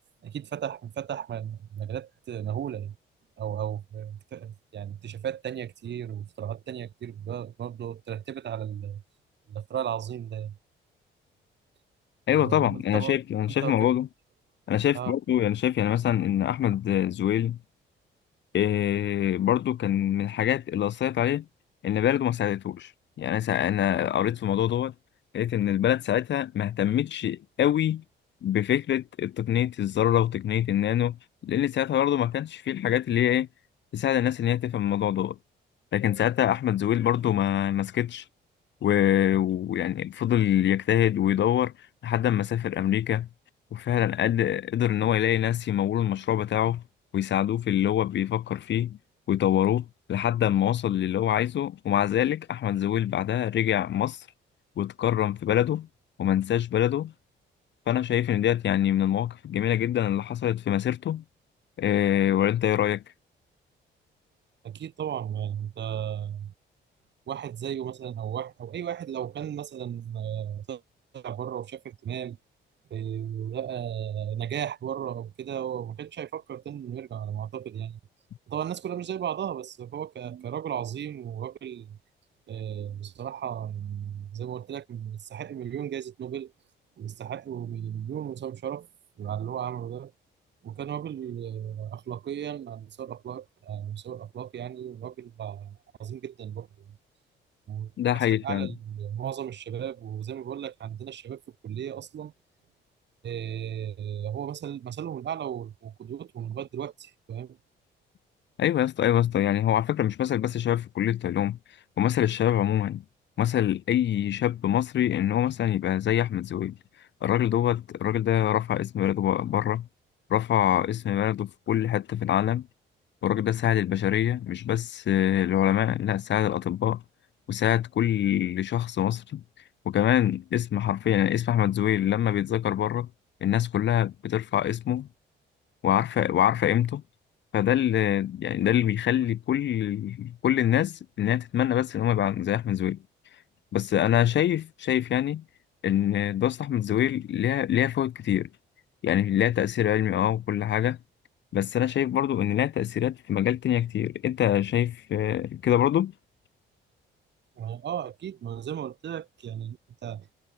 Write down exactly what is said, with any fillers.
اكيد فتح فتح م- مجالات مهوله يعني. او او اكت- يعني اكتشافات تانية كتير واختراعات تانية كتير ب- برضه ترتبت على ال- الاختراع العظيم ده. ايوه طبعا، يعني انت انا بر... شايف انا انت شايف الموضوع ده. انا شايف اه برضو، يعني شايف يعني مثلا ان احمد زويل إيه برضو كان من الحاجات اللي اثرت عليه ان بلده ما ساعدتهوش. يعني انا سا- انا قريت في الموضوع دوت، لقيت ان البلد ساعتها ما اهتمتش قوي بفكره تقنيه الذره وتقنيه النانو، لان ساعتها برضو ما كانش فيه الحاجات اللي هي ايه تساعد الناس ان هي تفهم الموضوع دوت. لكن ساعتها احمد زويل برضو ما مسكتش، و- ويعني فضل يجتهد ويدور لحد ما سافر امريكا، وفعلا قد- قدر ان هو يلاقي ناس يمولوا المشروع بتاعه ويساعدوه في اللي هو بيفكر فيه ويطوروه لحد ما وصل للي هو عايزه. ومع ذلك أحمد زويل بعدها رجع مصر واتكرم في بلده ومنساش بلده. فأنا شايف إن ديت يعني من المواقف الجميلة جدا اللي حصلت في مسيرته. إيه ولا أنت إيه رأيك؟ اكيد طبعا. يعني انت واحد زيه مثلا، او واحد او اي واحد لو كان مثلا آه، طلع بره وشاف اهتمام آه، ولقى نجاح بره او كده، هو ما كانش هيفكر تاني انه يرجع على ما اعتقد يعني. طبعا الناس كلها مش زي بعضها، بس هو ك- كراجل عظيم وراجل آه، بصراحة زي ما قلت لك يستحق مليون جائزة نوبل، يستحق مليون وسام شرف على اللي هو عمله ده. وكان راجل آه، أخلاقيا على مستوى الأخلاق، على مستوى الأخلاق يعني راجل عظيم جدا برضه. ده حقيقي مثل فعلا. أعلى لمعظم الشباب، وزي ما بقول لك عندنا الشباب في الكلية أصلا آه، هو مثل مثلهم الأعلى وقدوتهم لغاية دلوقتي، فاهم؟ أيوه يا اسطى، أيوه يا اسطى، يعني هو على فكرة مش مثل بس الشباب في كلية العلوم، هو مثل الشباب عموما، مثل أي شاب مصري إن هو مثلا يبقى زي أحمد زويل. الراجل دوت الراجل ده رفع اسم بلده بره، رفع اسم بلده في كل حتة في العالم. والراجل ده ساعد البشرية، مش بس آه، العلماء، لا ساعد الأطباء وساعد كل شخص مصري. وكمان اسم حرفيا، يعني اسم أحمد زويل لما بيتذكر بره الناس كلها بترفع اسمه وعارفة وعارفة قيمته. فده اللي يعني ده اللي بيخلي كل كل الناس إنها تتمنى بس إن هم يبقى زي أحمد زويل. بس أنا شايف شايف يعني إن دراسة أحمد زويل ليها ليها فوائد كتير، يعني ليها تأثير علمي أه وكل حاجة. بس انا شايف برضو ان لها تأثيرات في مجال تانية كتير. انت شايف آه، كده برضو؟ اه اكيد، ما زي ما قلت لك يعني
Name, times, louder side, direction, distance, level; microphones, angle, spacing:
voice 1, 0.2-3.0 3.4-9.0 9.5-10.6 12.3-13.2 13.6-13.9 14.9-15.2 64.6-66.5 67.3-70.8 71.1-72.4 72.9-78.0 78.5-82.0 82.5-86.5 87.0-88.9 89.2-90.1 90.6-97.0 97.7-97.9 98.3-102.3 103.2-107.6 157.6-160.3, right 9 dB, 60° right, 4.2 m, -35 dB
voice 2, 12.3-14.1 14.7-17.6 18.5-21.4 21.8-22.9 23.2-24.9 25.3-28.0 28.4-31.2 31.4-33.5 33.9-35.3 35.9-38.2 38.8-41.7 42.0-43.3 43.7-46.8 47.1-49.0 49.3-54.2 54.8-55.9 56.2-57.1 57.9-61.2 61.8-63.0 98.0-98.7 108.6-111.6 112.0-113.0 113.4-116.8 117.2-119.9 120.3-122.7 123.2-127.0 127.5-129.4 129.8-133.1 133.4-135.1 135.8-137.0 137.5-143.0 143.7-145.4 145.8-148.5 149.0-151.0 151.5-156.1, left 11 dB, 65° left, 1.5 m, -25 dB
cardioid pair, 90°, 20 cm